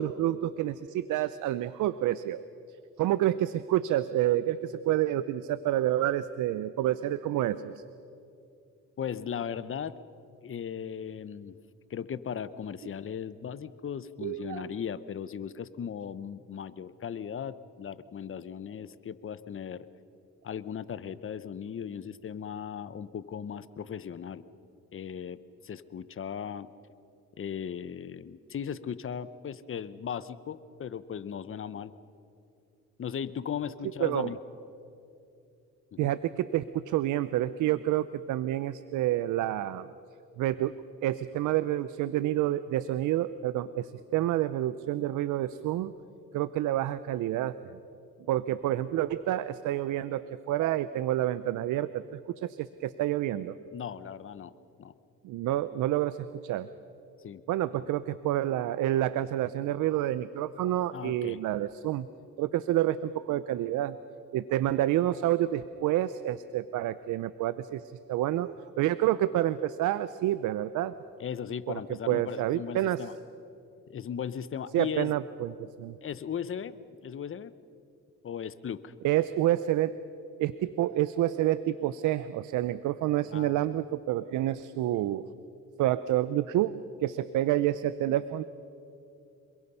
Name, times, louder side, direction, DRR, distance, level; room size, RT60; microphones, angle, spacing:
voice 1, 0.0-2.4 3.0-7.8 14.2-14.7 34.0-34.3 36.0-39.9 40.4-40.7 41.0-45.9 46.3-47.6 48.3-53.5 55.2-56.2 56.4-56.7 57.5-62.1 62.4-64.0 64.3-67.8 68.1-70.9 71.7-71.8 72.1-73.1 74.7-75.5 75.8-75.9 79.0-80.0 80.4-85.3 85.8-88.4, right 13 dB, 85° right, 15 dB, 0.6 m, -28 dB
voice 2, 9.0-10.0 10.4-11.6 11.9-19.9 20.4-24.4 24.9-26.7 27.4-31.9 33.0-34.4 35.9-36.1 53.7-54.5 54.8-54.9 57.2-57.4 57.7-57.9 60.9-61.4 71.2-73.1 73.9-75.2 76.0-77.5 78.2-78.9 83.3-83.7, left 8 dB, 45° left, 15 dB, 0.9 m, -37 dB
27.0 x 22.0 x 5.6 m, 2.6 s
cardioid pair, 90°, 30 cm